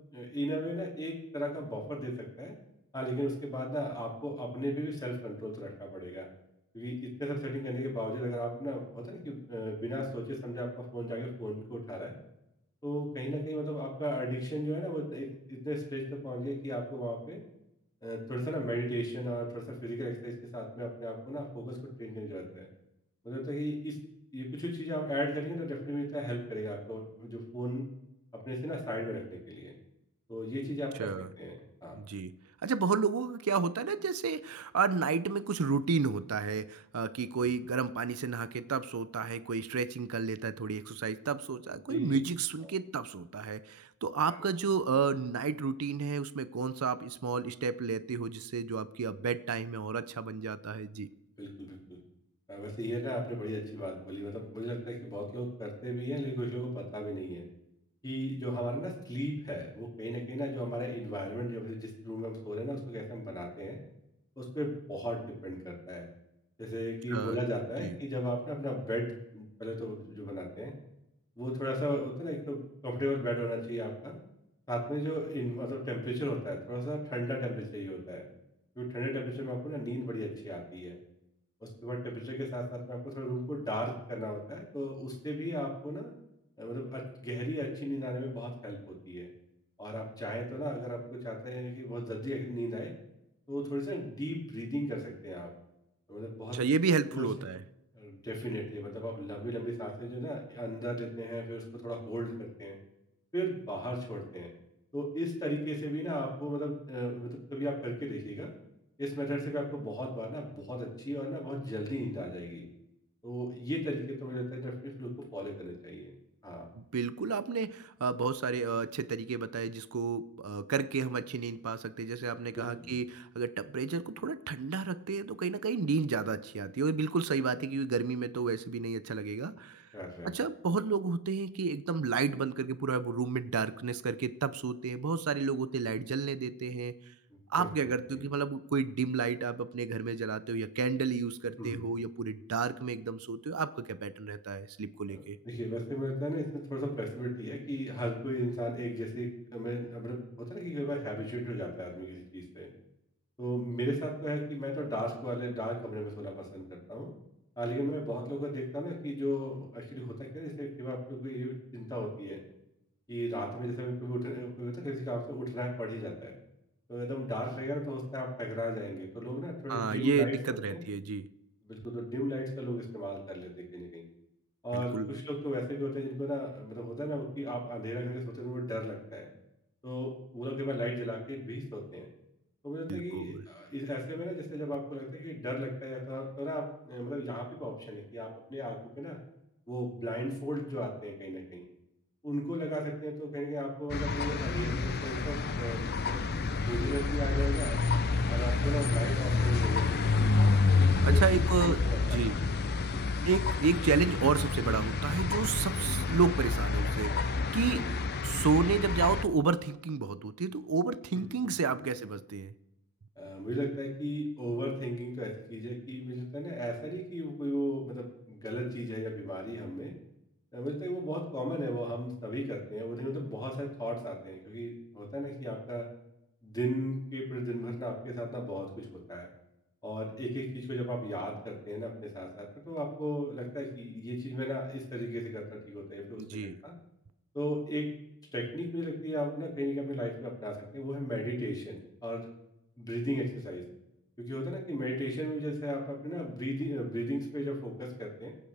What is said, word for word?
इन अ वे ना एक तरह का बफर दे सकता है। हाँ, लेकिन उसके बाद ना आपको अपने पे भी सेल्फ कंट्रोल तो रखना पड़ेगा। क्योंकि इतने सब सेटिंग करने के बावजूद अगर आप ना होता है ना कि अ, बिना सोचे समझे आपका फ़ोन जाके फ़ोन को उठा रहा है, तो कहीं न कहीं मतलब आपका एडिक्शन जो है ना वो एक इतने स्टेज तक पहुँच गया कि आपको वहाँ पे अ, थोड़ा-सा ना मेडिटेशन और थोड़ा-सा फिज़िकल एक्सरसाइज के साथ में अपने आप को ना फ़ोकस को ट्रेन करने की ज़रूरत है। मुझे लगता है कि इस ये कुछ-कुछ चीज़ें आप ऐड करेंगे तो डेफ़िनेटली मुझे लगता है हेल्प करेगा आपको जो फ़ोन अपने से ना साइड में रखने के लिए। तो ये चीज़ें आप कर अच्छा। सकते हैं। हाँ। जी। अच्छा, बहुत लोगों का क्या होता है ना, जैसे अ, नाइट में कुछ रूटीन होता है, अ, कि कोई गर्म पानी से नहा के तब सोता है, कोई स्ट्रेचिंग कर लेता है, थोड़ी एक्सरसाइज तब सोता है, कोई जी। म्यूजिक सुन के तब सोता है। तो आपका जो अ, नाइट रूटीन है उसमें कौन-सा आप स्मॉल स्टेप लेते हो जिससे जो आपकी अ, बेड टाइम है और अच्छा बन जाता है? जी। बिल्कुल, बिल्कुल। अ, वैसे ये ना आपने बड़ी अच्छी बात बोली मतलब मुझे लगता है कि बहुत लोग करते भी हैं लेकिन कुछ लोगों को पता भी नहीं है कि जो हमारा ना स्लीप है वो कहीं न कहीं ना जो हमारा एनवायरनमेंट जो जिस रूम में हम सो रहे हैं ना उसको कैसे हम बनाते हैं, उस पे बहुत डिपेंड करता है। जैसे कि अ, बोला जाता है जी। कि जब आप ना अपना बेड पहले तो जो बनाते हैं वो थोड़ा-सा होता है ना एक तो कंफर्टेबल बेड होना चाहिए आपका। साथ में जो इन मतलब टेम्परेचर होता है थोड़ा-सा ठंडा टेम्परेचर चाहिए होता है। क्योंकि ठंडे टेम्परेचर में आपको ना नींद बड़ी अच्छी आती है। उसके बाद टेम्परेचर के साथ-साथ में आपको थोड़ा रूम को डार्क करना होता है, तो उससे भी आपको ना अ, मतलब अच गहरी अच्छी नींद आने में बहुत हेल्प होती है। और आप चाहें तो ना अगर आपको चाहते हैं कि बहुत जल्दी नींद आए, तो थोड़ी-सी ना डीप ब्रीथिंग कर सकते हैं आप। तो मतलब बहुत अच्छा, ये भी हेल्पफुल स्लो से होता है। अ, डेफ़िनिटली मतलब आप लंबी-लंबी साँसें जो है ना अंदर लेते हैं, फिर उसको थोड़ा होल्ड करते हैं, फिर बाहर छोड़ते हैं। तो इस तरीके से भी ना आपको मतलब अ, मतलब कभी आप करके देखिएगा। इस मेथड से भी आपको बहुत बार ना बहुत अच्छी और ना बहुत जल्दी नींद आ जाएगी। तो ये तरीके तो मुझे लगता है डेफ़िनेटली लोग को फ़ॉलो करने चाहिए। हाँ। बिल्कुल, आपने अ, बहुत सारे अ, अच्छे तरीके बताए जिसको अ, करके हम अच्छी नींद पा सकते हैं। जैसे आपने कहा बिल्कुल। कि अगर टेम्परेचर को थोड़ा ठंडा रखते हैं तो कहीं न कहीं नींद ज़्यादा अच्छी आती है, और बिल्कुल सही बात है क्योंकि गर्मी में तो वैसे भी नहीं अच्छा लगेगा। करेक्ट। अच्छा, बहुत लोग होते हैं कि एकदम लाइट बंद करके पूरा वो रूम में डार्कनेस करके तब सोते हैं। बहुत सारे लोग होते हैं लाइट जलने देते हैं। आप क्या करते हो डेफ़िनेटली। कि मतलब कोई डिम लाइट आप अपने घर में जलाते हो या कैंडल यूज़ करते हुँ। हो या पूरे डार्क में एकदम सोते हो? आपका क्या पैटर्न रहता है स्लीप को अ, लेके? देखिए वैसे मुझे लगता है ना इसमें थोड़ा-सा फ्लेक्सिबिलिटी है कि हर कोई इंसान एक जैसे में मतलब होता है ना कि कई बार हैबिचुएट हो जाता है आदमी किसी चीज़ से। तो मेरे साथ तो है कि मैं तो डार्क वाले डार्क कमरे में सोना पसंद करता हूँ। हाँ, लेकिन मैं बहुत लोगों को देखता हूँ ना कि जो एक्चुअली होता क्या है जैसे कई बार आपको कोई ये चिंता होती है कि रात में जैसे कभी उठ कोई होता है किसी काम से उठना है पड़ ही जाता है। तो एकदम डार्क रहेगा ना तो उससे आप टकरा जाएँगे। तो लोग ना थोड़े हाँ, डिम ये लाइट्स दिक्कत होते हैं रहती है। जी, बिल्कुल, तो डिम लाइट्स का लोग इस्तेमाल कर लेते हैं कहीं न कहीं। और बिल्कुल। कुछ लोग तो वैसे भी होते हैं जिनको ना मतलब होता है ना कि आप अंधेरा करके सोते हैं तो उनको डर लगता है। तो वो लोग कई बार लाइट जला के भी सोते हैं। तो मुझे लगता है कि बिल्कुल। अ, इस ऐसे में ना जैसे जब आपको लगता है कि डर लगता है तो तो ना आप अ, मतलब यहाँ पे भी ऑप्शन है कि आप अपने आँखों पे ना वो ब्लाइंड फ़ोल्ड जो आते हैं कहीं न कहीं, उनको लगा सकते हैं तो कहीं न कहीं आपको मतलब वो अंधेरे में सेंस ऑफ अ, मतलब कोज़ीनेस भी आ जाएगा और आपको ना लाइट ऑफ करने की ज़रूरत भी नहीं पड़ेगी। तो ये अच्छा, एक तरीका मुझे लगता है जी, हाँ। एक एक चैलेंज और सबसे बड़ा होता है जो सब स लोग परेशान हैं उससे, कि सोने जब जाओ तो ओवरथिंकिंग बहुत होती है, तो ओवरथिंकिंग से आप कैसे बचते हैं? अ, मुझे लगता है कि ओवरथिंकिंग तो ऐसी चीज़ है कि मुझे लगता है ना ऐसा नहीं कि वो कोई वो मतलब गलत चीज़ है या बीमारी है हम में। अ, मुझे लगता है वो बहुत कॉमन है, वो हम सभी करते हैं। उन्हें मतलब बहुत सारे थॉट्स आते हैं क्योंकि होता है ना कि आपका दिन के पूरे दिन भर ना आपके साथ ना बहुत कुछ होता है। और एक-एक चीज़ को जब आप याद करते हैं ना अपने साथ-साथ में तो आपको लगता है कि ये चीज़ मैं ना इस तरीके से करता ठीक होता है या फिर उस जी। तरीके से था। तो एक टेक्नीक मुझे लगती है आप ना कहीं न कहीं अपनी लाइफ़ में अपना सकते हैं, वो है मेडिटेशन और ब्रीथिंग एक्सरसाइज़। क्योंकि होता है ना कि मेडिटेशन में जैसे आप अपने ना ब्रीदि अ, ब्रीथिंग्स पे जब फ़ोकस करते हैं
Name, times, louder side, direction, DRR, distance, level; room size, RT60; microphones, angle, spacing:
voice 1, 0.1-2.5 2.9-6.3 6.7-12.1 12.8-17.4 18.0-22.7 23.2-24.0 24.3-27.9 28.3-29.7 30.3-31.1 31.4-31.5 31.8-32.0 41.9-42.2 42.6-42.7 44.3-44.4 51.4-52.0 52.5-57.4 58.0-63.8 64.4-66.1 66.6-70.7 71.4-74.2 74.7-78.2 78.8-81.0 81.6-86.1 86.6-89.3 89.8-92.9 93.5-95.5 96.1-96.6 97.1-97.3 97.9-102.8 103.3-104.5 104.9-108.5 109.0-112.7 113.2-116.1 116.4-116.7 122.5-123.0 129.9-130.3 137.6-138.2 141.6-141.8 145.1-152.7 153.4-157.1 157.6-162.4 163.1-166.3 166.9-170.3 170.7-170.8 171.6-174.0 174.6-179.3 179.8-182.1 182.6-189.2 189.7-191.6 192.2-196.2 196.7-197.8 198.3-200.5 201.0-202.2 202.8-203.1 207.7-208.0 213.2-219.9 220.5-225.9 226.4-229.3 229.8-236.7 237.3-237.9 238.3-242.3 242.8-243.6 244.2-248.3, equal, 20° left, -1 dB, 2.8 m, -36 dB
voice 2, 31.9-32.3 32.6-51.1 67.1-67.4 67.8-67.9 96.5-97.6 116.7-129.8 130.2-136.9 137.5-145.4 169.7-171.3 174.7-175.2 182.9-183.4 201.0-202.4 203.2-207.8 208.2-212.5 236.2-236.6, right 5 dB, 85° right, 15 dB, 0.6 m, -31 dB
sound 1, 193.9-209.2, left 3 dB, 50° left, 0.6 m, -29 dB
21.5 x 8.8 x 3.5 m, 0.85 s
head